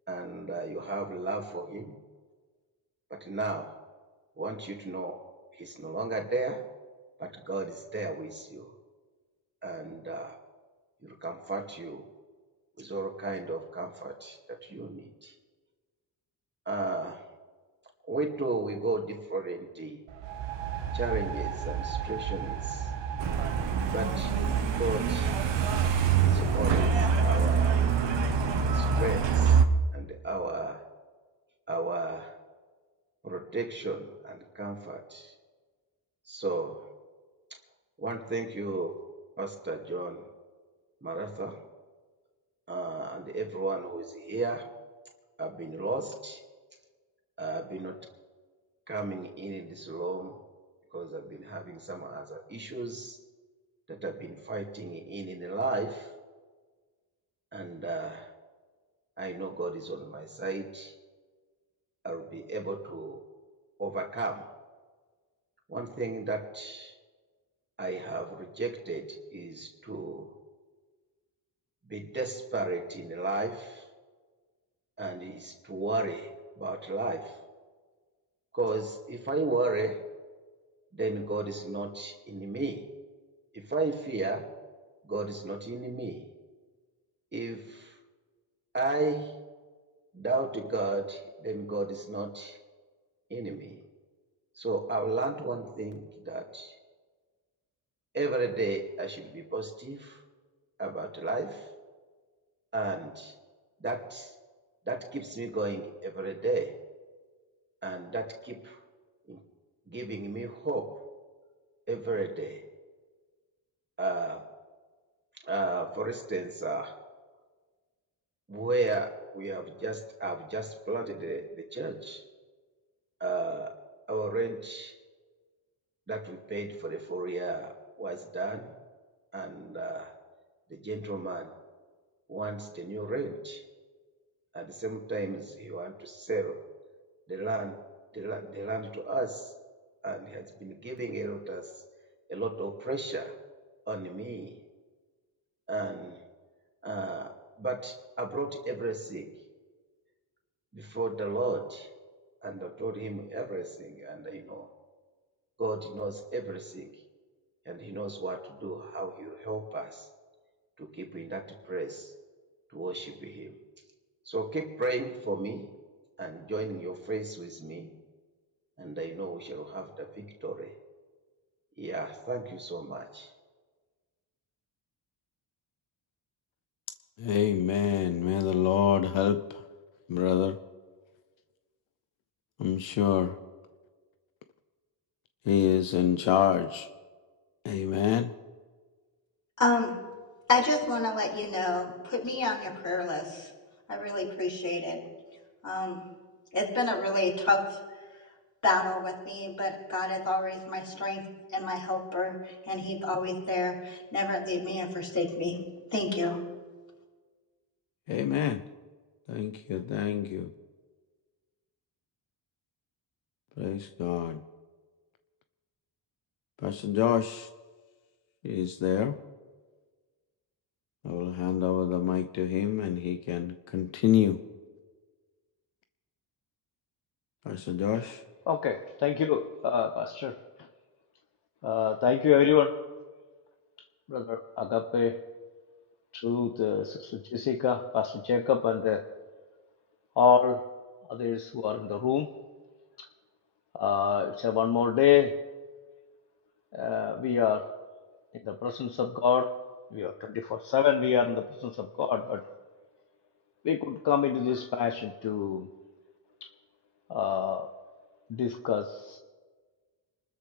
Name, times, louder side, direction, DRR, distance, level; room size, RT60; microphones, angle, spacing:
voice 1, 0.1-2.0 3.1-3.7 4.4-5.2 5.5-6.7 7.2-8.7 9.6-10.4 11.0-12.1 12.8-15.3 16.7-17.2 18.1-20.0 20.9-22.9 23.8-24.3 24.7-25.3 26.2-27.8 28.7-29.6 29.9-30.8 31.7-32.4 33.2-35.3 36.3-36.9 38.0-39.0 39.4-40.2 41.0-41.6 42.7-44.7 45.4-46.4 47.4-48.1 48.9-50.4 50.9-53.2 53.9-56.1 57.5-58.3 59.2-60.9 62.0-63.2 63.8-64.5 65.7-67.0 67.8-70.3 71.9-73.9 75.0-77.4 78.5-80.0 80.9-82.9 83.5-84.5 85.0-86.2 87.3-88.0 88.7-89.4 90.1-92.6 93.3-93.8 94.6-96.8 98.1-100.2 100.8-101.7 102.7-103.3 103.8-104.3 104.9-106.7 107.8-108.8 109.3-109.4 109.9-110.9 111.9-112.6 114.0-114.4 115.4-116.9 118.5-122.2 123.2-123.7 124.1-124.9 126.1-127.7 128.0-128.7 129.3-130.1 130.7-131.5 132.3-133.6 134.5-136.6 137.3-137.8 138.1-139.5 140.0-141.7 142.3-143.3 143.9-144.6 145.7-146.2 146.8-147.3 147.6-149.3 150.7-151.9 152.4-154.7 155.6-156.9 157.7-160.1 160.8-162.1 162.7-163.6 164.3-165.7 166.2-167.9 168.8-170.7 171.8-173.3, right 2 dB, 25° right, 1 dB, 2.3 m, -34 dB
sound 1, 20.1-27.8, right 8 dB, 90° right, 1.4 m, -36 dB
Truck, 23.2-29.7, right 6 dB, 65° right, 1.4 m, -25 dB
voice 2, 177.2-179.4 180.1-180.6 182.6-183.3 185.5-186.9 187.6-188.3 208.1-208.6 209.3-210.5 213.6-214.4 216.6-217.5 218.4-219.1 221.0-224.4 227.5-228.2, left 10 dB, 80° left, 11 dB, 0.7 m, -27 dB
voice 3, 189.6-189.9 190.5-193.5 193.9-195.0 195.6-196.0 196.5-197.8 198.6-201.2 201.5-205.6 205.9-206.4, left 2 dB, 40° left, -3 dB, 5.6 m, -29 dB
voice 4, 228.5-230.4 231.6-232.8 234.1-235.2 236.1-239.0 240.2-240.6 241.1-242.3 243.7-245.4 246.7-247.7 248.4-249.5 249.9-252.4 253.6-255.7 257.1-257.7 258.3-259.2, left 8 dB, 60° left, 6 dB, 0.9 m, -26 dB
26.0 x 13.5 x 3.4 m, 1.4 s
cardioid pair, 75°, 46 cm